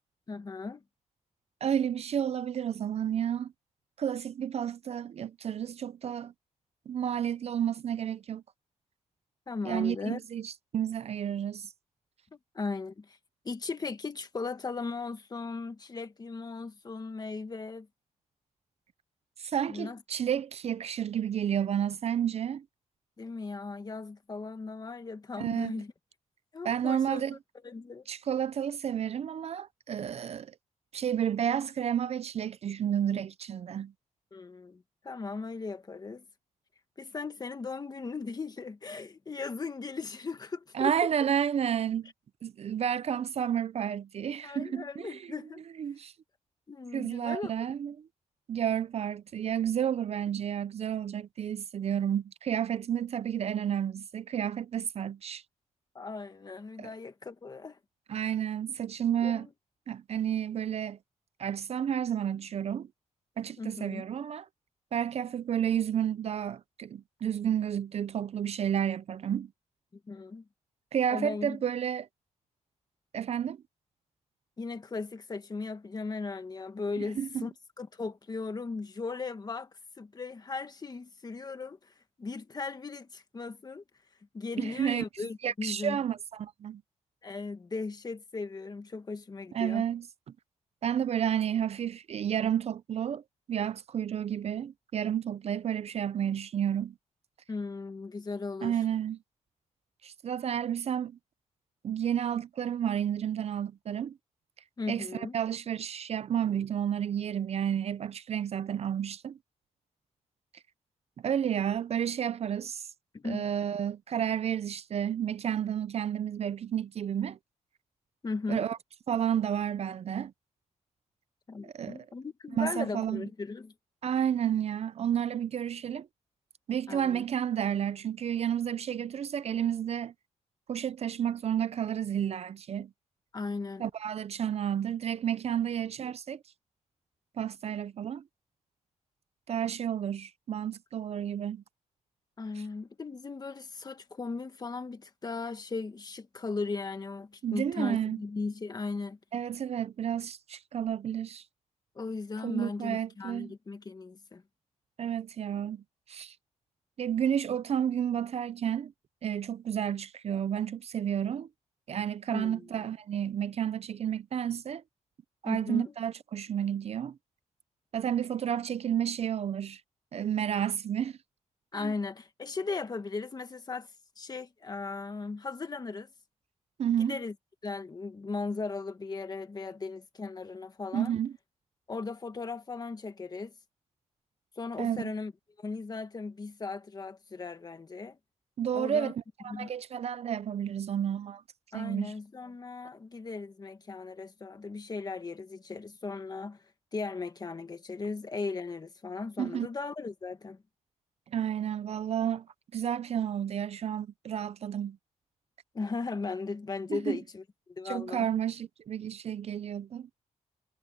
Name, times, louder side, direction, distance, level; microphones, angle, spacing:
voice 1, 0.3-0.8 9.5-10.2 12.3-13.2 13.4-17.9 19.7-20.0 23.2-25.9 26.5-27.2 27.6-28.1 34.3-36.2 37.0-40.9 44.4-45.6 46.7-47.5 55.9-57.8 59.2-59.5 63.6-64.1 70.1-70.4 71.1-71.6 74.6-79.7 80.0-83.8 84.3-86.0 87.2-89.8 97.5-98.8 104.8-105.4 113.1-113.5 118.2-118.7 121.5-123.7 126.9-127.2 133.3-133.8 142.4-149.2 151.9-154.4 162.3-162.7 165.4-165.9 171.7-173.9 174.2-176.1 177.0-177.3 177.6-181.2 181.9-183.5 184.6-185.3 185.6-188.2 188.7-189.1 189.5-189.7 191.7-196.6 196.9-200.6 205.7-208.3, left 4 dB, 30° left, 1.6 m, -37 dB
voice 2, 1.6-3.5 4.0-6.3 6.9-8.4 9.6-11.7 19.4-22.6 25.4-25.7 26.6-27.4 28.1-30.6 30.9-33.9 40.7-42.1 42.4-45.3 45.8-46.1 46.9-48.1 48.5-55.4 56.8-56.9 58.1-59.5 59.9-61.0 61.4-62.9 63.4-64.5 64.9-69.5 70.9-72.1 73.1-73.6 77.0-77.5 84.6-85.0 85.4-86.8 89.5-90.1 90.8-96.9 98.6-99.2 100.0-101.2 101.8-104.2 104.9-109.4 111.2-112.9 113.2-117.4 118.5-118.8 119.1-120.3 121.6-122.1 122.5-123.3 124.0-126.1 126.7-130.1 130.7-132.9 133.8-136.4 137.4-138.2 139.5-141.6 147.4-148.2 149.3-151.4 152.4-153.5 155.0-156.4 157.0-158.9 159.2-161.5 161.9-164.8 165.4-167.2 167.9-169.8 170.1-171.2 171.8-171.9 176.8-177.2 180.9-181.3 184.8-185.1 188.6-191.4 191.7-192.1 199.4-199.7 201.3-202.5 202.7-205.0 206.9-207.2 207.8-210.1, right 9 dB, 55° right, 0.5 m, -31 dB
wide cardioid pair, 140°, 13 cm